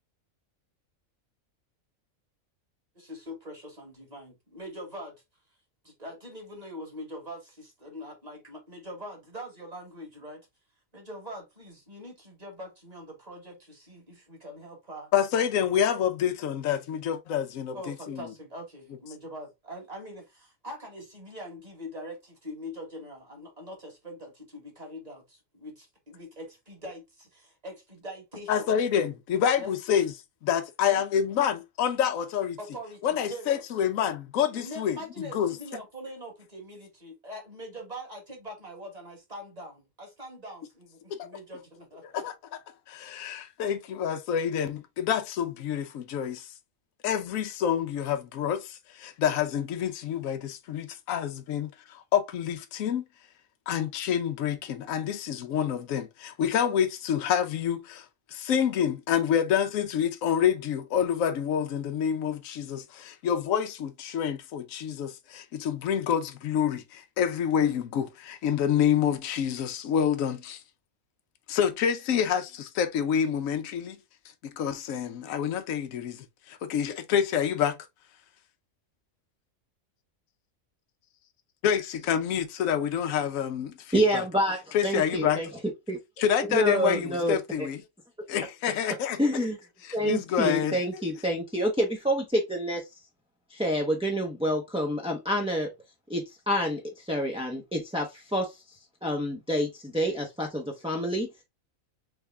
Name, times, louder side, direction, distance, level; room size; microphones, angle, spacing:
voice 1, 3.0-5.2 5.8-10.5 10.9-15.1 17.7-28.7 29.6-29.7 30.8-31.0 32.6-33.6 34.5-42.2, equal, 30° right, 1.7 m, -43 dB
voice 2, 15.1-18.3 28.5-30.1 30.4-32.6 33.0-35.0 35.3-35.6 42.1-42.6 42.9-46.5 47.0-53.0 53.7-70.6 71.5-74.0 74.4-77.8 81.6-84.2 84.7-85.4 86.2-87.8 88.3-89.2 89.8-91.0, left 8 dB, 75° left, 1.1 m, -27 dB
voice 3, 83.9-85.5 85.9-86.0 86.5-87.7 89.2-89.6 89.9-92.9 93.5-95.7 96.1-98.6 99.0-101.3, equal, 5° right, 0.7 m, -28 dB
3.5 x 3.5 x 3.3 m
omnidirectional pair, 1.4 m